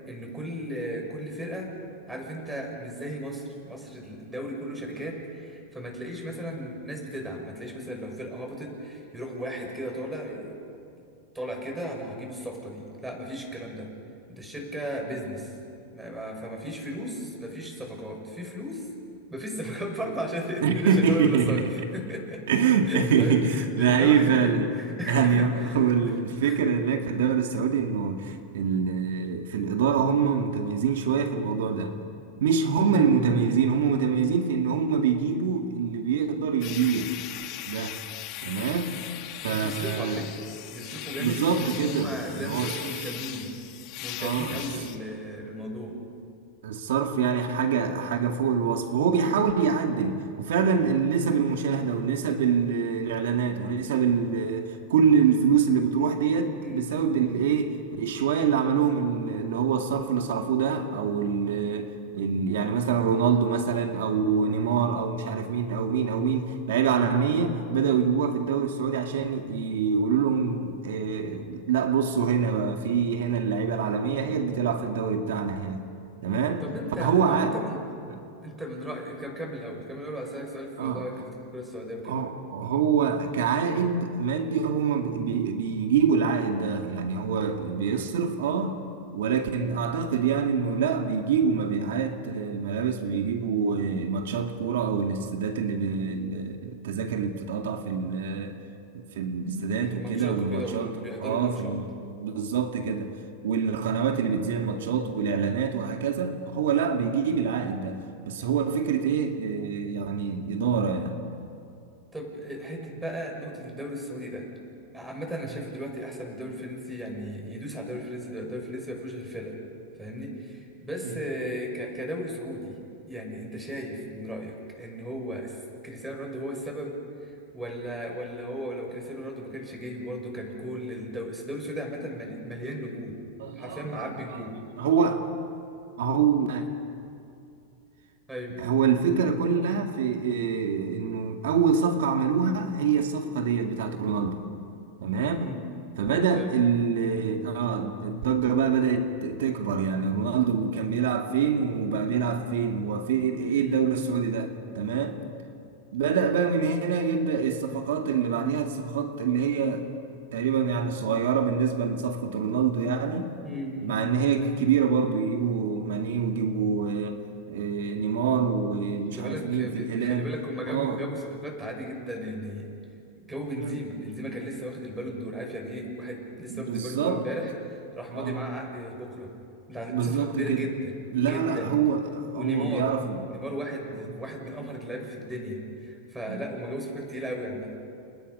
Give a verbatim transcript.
ان كل كل فرقه، عارف انت مش زي مصر، مصر الدوري كله شركات، فما تلاقيش مثلا ناس بتدعم، ما تلاقيش مثلا لو فرقه هبطت يروح واحد كده طالع طالع كده انا هجيب الصفقه دي، لا مفيش الكلام ده. ده الشركه بيزنس، فمفيش فلوس مفيش صفقات، في فلوس مفيش صفقات برضه عشان مش الدوري المصري. ده حقيقي فعلا. يعني هو الفكرة هناك في الدوري السعودي انه ال- في الإدارة هم متميزين شوية في الموضوع ده. مش هم المتميزين، هم متميزين في ان هم بيجيبوا اللي بيقدر يدير ده. تمام. ف بيصرفوا على فكره، بيصرفوا جامد، بالظبط كده. هم زي ما هو بيقولوا مهتمين مهتمين اه قوي بالموضوع. الصرف يعني حاجة حاجة فوق الوصف، وهو بيحاول يعدل، وفعلا نسب المشاهدة ونسب ال- الإعلانات ونسب ال- كل الفلوس اللي بتروح ديت بسبب الايه الشوية اللي عملوهم، اللي هو الصرف اللي صرفوه ده، أو ال- ال- يعني مثلا رونالدو مثلا أو نيمار أو مش عارف مين أو مين أو مين لعيبة عالمية بدأوا يجيبوها في الدوري السعودي عشان يقولوا لهم إيه، لا بصوا هنا بقى، في هنا اللعيبة العالمية هي اللي بتلعب في الدوري بتاعنا هنا. تمام. طب انت فهو طب انت عاد من انت من رايك، كم كمل الاول كمل الاول هسألك سؤال في موضوع اه الكره السعوديه وكده. اه هو كعائد مادي هم بي- بيجيبوا العائد ده، يعني هو بيصرف اه ولكن اعتقد يعني انه لا بيجيبوا مبيعات آه، ملابس، بيجيبوا آه، ماتشات كوره او الاستادات اللي ب- التذاكر اللي بتتقطع في ال- في الاستادات وكده، ماتشات وكده والماتشات وبيحضروا اه في الماتشات. بالظبط كده، والقنوات اللي بتذيع الماتشات والاعلانات وهكذا. هو لا بيجيب العائد ده، بس هو فكره ايه آه، يعني اداره يعني. طب حته بقى نقطه الدوري السعودي ده، عامة أنا شايفه دلوقتي أحسن من الدوري الفرنسي، يعني يدوس على الدوري الفرنسي. الدوري الفرنسي ما فيهوش غير فرق، فاهمني؟ بس آه، ك- كدوري سعودي، يعني أنت شايف من رأيك إن هو الس- كريستيانو رونالدو هو السبب، ولا ولا هو لو كريستيانو رونالدو ما كانش جه برضه كان كل الدوري الدوري السعودي عامة ملي- مليان نجوم، حرفيا معبي نجوم. هو هو أيوه. هو الفكرة كلها في إيه، إنه أول صفقة عملوها هي الصفقة ديت بتاعت رونالدو. تمام. امم فبدأ أيوه. ال- آه الضجة بقى بدأت تكبر، يعني رونالدو كان بيلعب فين وبقى بيلعب فين، هو في إيه الدوري السعودي ده. تمام. بدأ بقى من هنا يبدأ الصفقات اللي بعديها، الصفقات اللي هي تقريبا يعني صغيرة بالنسبة لصفقة رونالدو يعني، مع إن امم هي كبيرة برضه، يجيبوا ماني ويجيبوا آه، آه، نيمار ومش خلي عارف بالك مين في ب- خلي الهلال. بالك هم جابوا جابوا اه صفقات عادي جدا يعني. جابوا بنزيما بنزيما كان لسه واخد البالون دور، عارف يعني ايه واحد لسه واخد البالون دور بالظبط. امبارح راح ماضي معاه اه عقد بكره؟ ده صفقه بالظبط كبيره كده. جدا لا لا جدا. هو هو ونيمار بيعرف. نيمار واحد واحد من امهر اللعيبه في الدنيا. فلا هم جابوا صفقات تقيله قوي يعني.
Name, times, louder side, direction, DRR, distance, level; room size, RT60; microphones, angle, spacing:
voice 1, 0.0-1.7 2.1-10.6 11.3-13.9 14.3-15.5 15.9-18.9 19.3-21.6 21.9-22.4 22.9-25.9 26.4-26.6 39.4-40.3 40.7-43.5 44.0-46.0 56.6-56.9 76.6-77.8 78.4-82.2 89.6-89.8 99.9-101.8 112.1-114.4 114.9-119.6 120.0-122.8 123.1-125.6 125.8-126.9 127.2-133.2 133.6-134.6 138.3-138.6 145.3-145.6 146.4-146.5 153.6-153.8 163.4-164.0 169.1-172.7 173.2-179.3 179.7-180.9 181.3-181.8 182.3-182.9 183.3-187.7, equal, 5° right, 1 dB, 6.0 m, -35 dB
voice 2, 20.6-21.6 22.5-24.7 25.1-31.9 32.4-37.1 37.7-38.0 38.4-39.0 39.4-40.2 41.2-42.7 44.2-44.6 46.6-75.8 76.2-76.6 77.0-77.5 78.1-78.2 80.8-81.0 82.1-88.7 89.1-98.6 98.9-100.9 101.2-101.9 102.2-103.1 103.4-108.0 108.3-111.3 133.4-134.4 134.8-135.2 136.0-136.6 138.6-144.4 145.0-145.5 146.0-155.2 155.9-159.9 160.3-163.3 163.8-167.2 167.5-170.3 170.7-171.0 173.6-173.8 176.5-177.3 178.1-178.5 179.9-180.7 181.1-183.2 186.3-186.4, right 6 dB, 80° right, 5 dB, 2.0 m, -25 dB
sound 1, 36.6-45.0, left 13 dB, 45° left, 2.3 m, -38 dB
30.0 x 30.0 x 5.5 m, 2.6 s
supercardioid pair, 140°, 0 cm